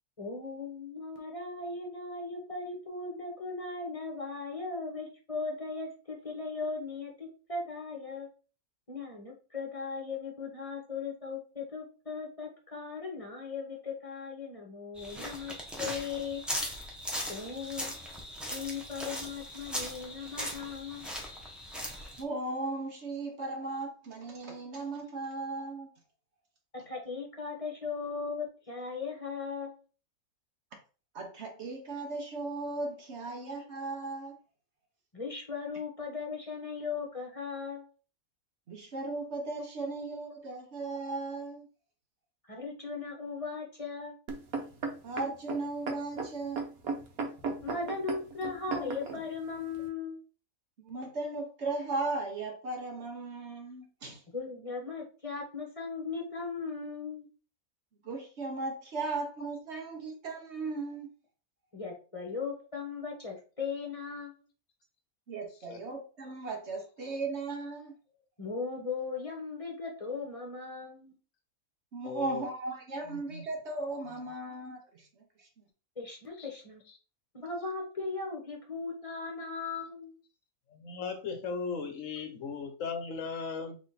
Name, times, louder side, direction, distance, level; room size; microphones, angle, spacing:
voice 1, 0.2-8.3 8.9-16.4 17.3-18.2 18.5-21.1 26.9-29.8 35.1-37.9 42.5-44.1 47.6-50.2 54.3-57.3 61.7-64.4 68.4-71.1 76.0-76.8 77.3-80.1, left 4 dB, 25° left, 1.1 m, -38 dB
sound 1, 15.0-22.2, equal, ahead, 0.8 m, -39 dB
voice 2, 22.2-25.9 31.1-34.3 38.7-41.7 45.0-46.7 50.8-54.2 58.0-61.1 65.3-67.9 71.9-75.0, right 3 dB, 55° right, 1.3 m, -37 dB
sound 2, 44.3-49.2 49.9-50.0, right 4 dB, 85° right, 1.4 m, -35 dB
voice 3, 72.0-72.4 73.0-73.4 76.4-76.5 80.7-83.8, left 5 dB, 65° left, 1.1 m, -37 dB
3.8 x 3.2 x 4.1 m
omnidirectional pair, 1.5 m